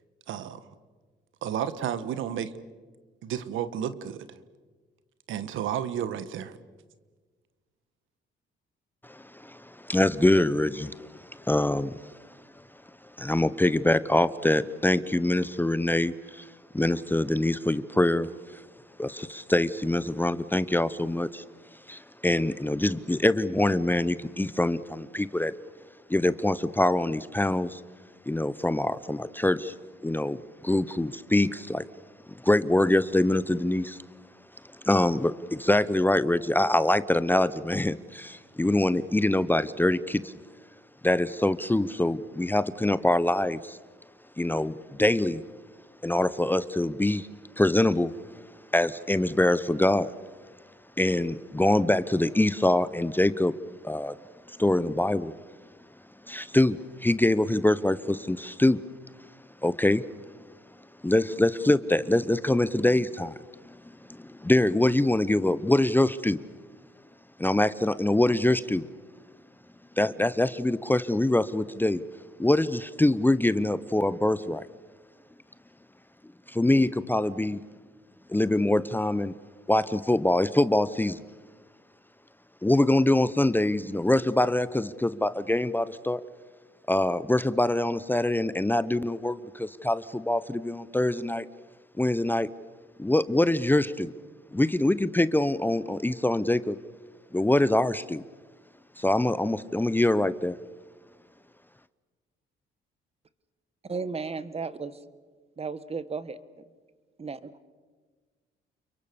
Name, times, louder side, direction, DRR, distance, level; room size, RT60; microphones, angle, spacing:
voice 1, 0.3-0.6 1.4-2.5 3.2-4.4 5.3-6.6, right 9 dB, 80° right, 13 dB, 1.4 m, -32 dB
voice 2, 9.0-12.2 13.2-16.5 16.7-18.6 19.0-21.4 21.9-25.5 26.1-27.8 28.3-29.7 30.0-31.8 32.4-34.0 34.8-40.3 41.0-43.8 44.4-45.4 46.0-47.3 47.6-48.1 48.7-50.1 51.0-53.5 53.8-54.2 54.5-55.3 56.3-58.8 59.6-60.0 61.0-63.4 63.7-63.8 64.1-66.4 67.4-68.8 70.0-72.0 72.4-74.7 76.5-77.6 78.3-79.3 79.7-81.2 82.6-86.2 86.9-91.4 92.0-92.5 93.0-94.1 94.5-96.8 97.3-98.2 99.0-100.5, left 1 dB, 10° left, 15 dB, 0.8 m, -24 dB
voice 3, 103.9-104.9 105.6-106.4 107.2-107.5, right 4 dB, 30° right, 14 dB, 1.5 m, -34 dB
30.0 x 23.0 x 6.9 m, 1.4 s
cardioid pair, 90°, 20 cm